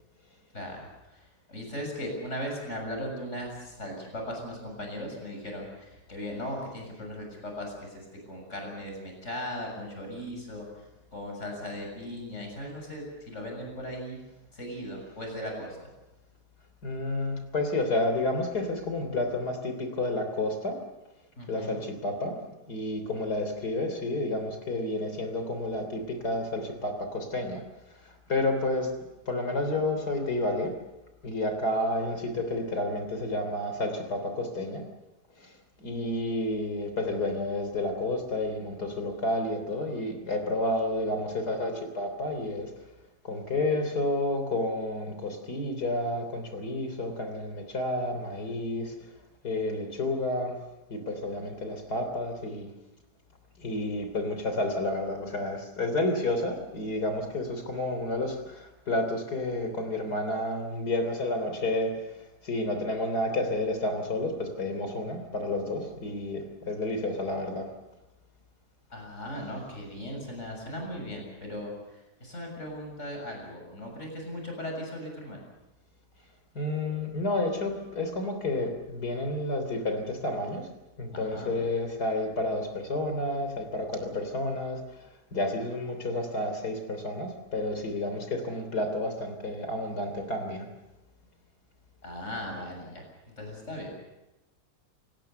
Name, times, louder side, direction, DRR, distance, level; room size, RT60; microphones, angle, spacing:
voice 1, 1.1-14.2 14.5-15.8 21.4-21.8 68.9-75.4 81.1-81.5 92.0-93.0 93.4-93.9, equal, 45° left, 1 dB, 7.2 m, -38 dB
voice 2, 16.8-20.8 21.5-22.4 22.7-27.6 27.9-28.9 29.2-30.7 31.2-34.8 35.4-42.7 43.2-49.1 49.4-50.6 50.9-52.7 53.6-67.7 76.5-80.7 81.0-90.7, left 2 dB, 75° left, 7 dB, 4.0 m, -30 dB
28.5 x 18.0 x 6.8 m, 1.0 s
omnidirectional pair, 1.7 m